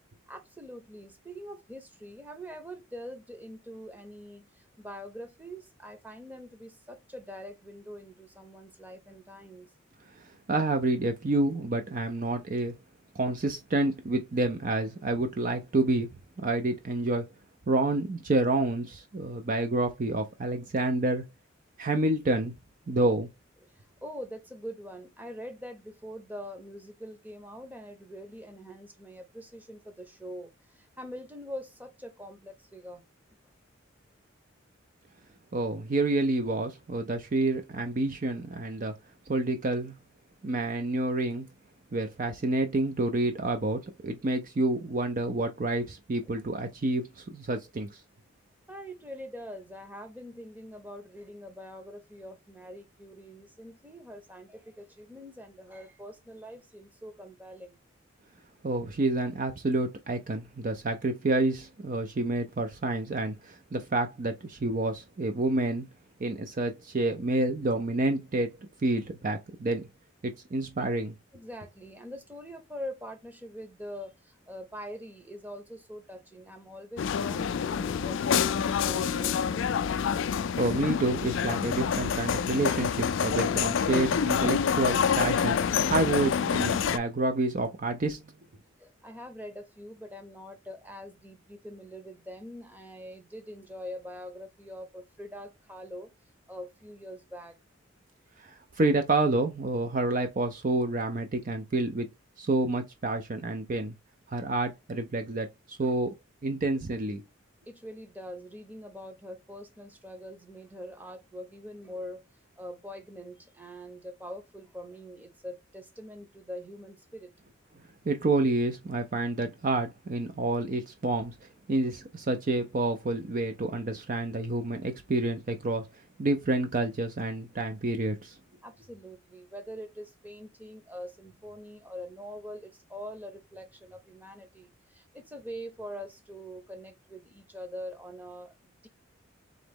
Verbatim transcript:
Absolutely. Speaking of history, have you ever delved into any biographies? I find them to be such a direct window into someone's life and times. I have read a few, but I am not a consistent with them as I would like to be. I did enjoy Ron Cheron's uh, biography of Alexander Hamilton, though. Oh, that's a good one. I read that before the musical came out and it really enhanced my appreciation for the show. Hamilton was such a complex figure. Oh, he really was. Oh, the sheer ambition and the political maneuvering were fascinating to read about. It makes you wonder what drives people to achieve s- such things. Ah, it really does. I have been thinking about reading a biography of Marie Curie recently. Her scientific achievements and her personal life seem so compelling. Oh, she is an absolute icon. The sacrifice uh, she made for science and the fact that she was a woman in such a male dominated field back then, it's inspiring. Exactly. And the story of her partnership with the uh, Pyrie is also so touching. I'm always drawn to what her story unfolds. For me too, it's like a different kind of relationship. Uh, They demonstrate intellectual achievement. Have you read the biographies of artists? I have read a few, but I'm not uh, as deeply familiar with them. I did enjoy a biography of uh, Frida Kahlo a few years back. Frida Kahlo, uh, her life was so dramatic and filled with so much passion and pain. Her art reflects that so intensely. It really does. Reading about her personal struggles made her artwork even more uh, poignant and uh, powerful for me. It's a testament to the human spirit. It truly is. I find that art, in all its forms, is such a powerful way to understand the human experience across different cultures and time periods. Absolutely. Whether it is painting, a symphony, or a novel, it's all a reflection of humanity. It's a way for us to connect with each other on a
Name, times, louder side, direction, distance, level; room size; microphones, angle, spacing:
voice 1, 0.3-9.7 23.6-33.0 48.7-57.8 71.3-80.0 88.8-96.1 96.5-97.6 105.8-105.9 107.7-112.2 112.6-117.3 128.6-138.9, equal, 10° right, 0.7 m, -44 dB
voice 2, 10.2-12.7 13.2-16.1 16.4-17.2 17.7-21.2 21.8-22.5 22.9-23.3 35.5-39.0 39.3-40.0 40.4-41.5 41.9-48.0 58.6-65.9 66.2-68.5 68.8-69.9 70.2-71.1 80.6-88.2 98.4-102.1 102.4-103.9 104.3-106.1 106.4-107.2 118.0-121.3 121.7-125.9 126.2-128.4, right 2 dB, 40° right, 0.4 m, -28 dB
sound 1, 77.0-87.0, left 7 dB, 65° left, 0.3 m, -27 dB
3.8 x 3.0 x 3.5 m
head